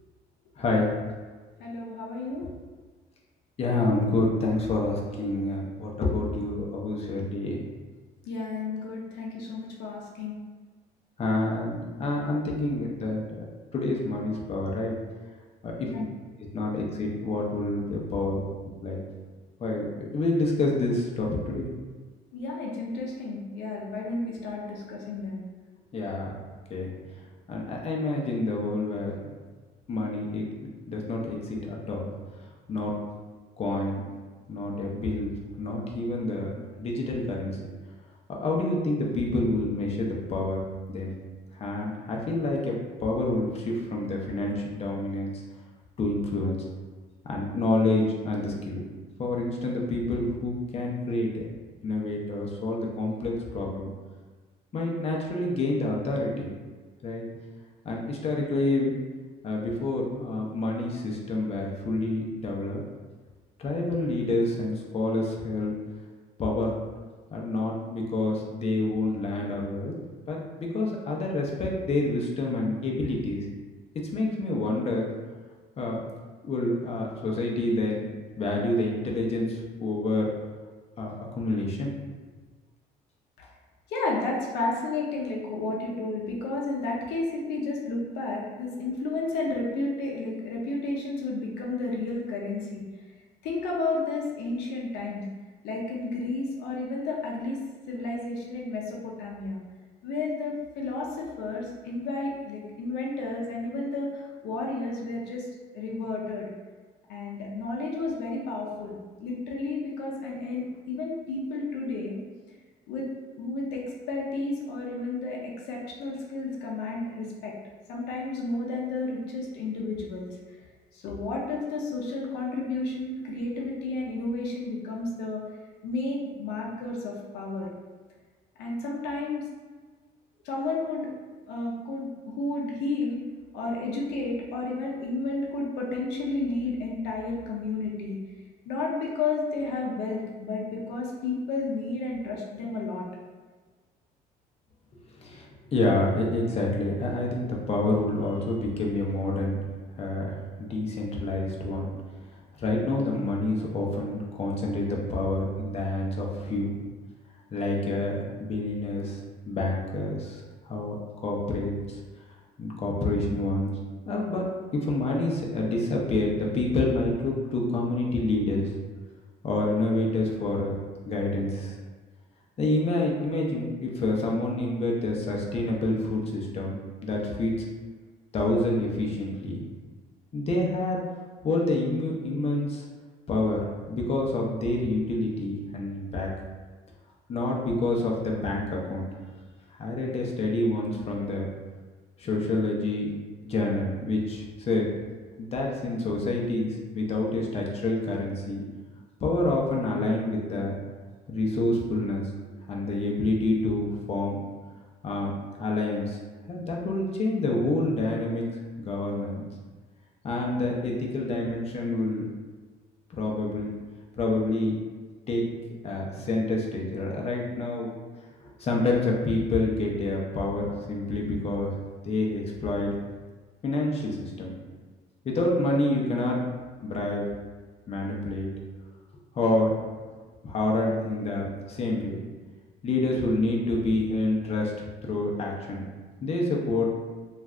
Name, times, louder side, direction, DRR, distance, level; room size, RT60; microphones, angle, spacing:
voice 1, 0.6-0.9 3.6-7.6 11.2-13.4 13.7-14.9 15.6-15.9 16.5-18.4 18.8-19.0 19.6-21.7 25.9-26.3 26.7-26.9 27.5-29.3 29.9-30.5 30.9-32.1 32.7-32.9 33.6-34.0 34.5-35.3 35.6-36.5 36.8-37.6 38.3-40.6 40.9-41.1 41.5-45.3 46.0-46.6 47.2-48.8 49.2-51.4 51.8-53.9 54.7-56.5 57.0-57.2 57.8-59.0 59.4-62.8 63.6-65.7 66.4-66.7 67.3-70.0 70.3-73.5 74.0-75.1 75.8-76.0 76.4-78.1 78.4-80.3 81.0-81.9 145.2-149.6 150.0-150.3 150.6-151.9 152.5-156.8 157.5-159.2 159.5-162.0 162.6-163.7 164.1-164.5 164.7-168.7 169.4-170.7 171.1-171.8 172.6-176.8 177.0-177.7 178.3-179.6 180.3-181.1 181.4-182.8 183.3-186.3 187.3-189.1 189.8-191.5 192.2-193.1 193.4-194.9 195.4-198.6 199.2-200.8 201.3-202.2 202.7-204.4 205.0-205.3 205.6-206.2 206.5-208.5 208.8-209.5 210.2-212.2 213.1-213.7 214.2-214.7 215.3-215.5 215.8-217.9 218.4-221.8 222.0-223.0 223.6-224.5 225.2-226.5 226.8-227.2 227.9-228.5 229.3-229.8 230.4-232.2 232.8-235.8 236.2-236.9, left 2 dB, 35° left, -1 dB, 0.6 m, -28 dB
voice 2, 1.6-2.5 8.2-10.4 15.8-16.1 22.3-25.4 83.9-92.8 93.4-95.2 95.6-97.6 97.9-99.6 100.0-105.5 105.7-106.5 107.1-112.2 112.9-113.1 113.4-117.5 117.9-120.4 120.9-125.4 125.8-127.7 128.6-129.5 130.4-131.1 131.5-133.2 133.5-138.2 138.7-143.0, left 3 dB, 80° left, -2 dB, 0.6 m, -32 dB
2.5 x 2.4 x 3.2 m, 1.4 s
cardioid pair, 110°, 17 cm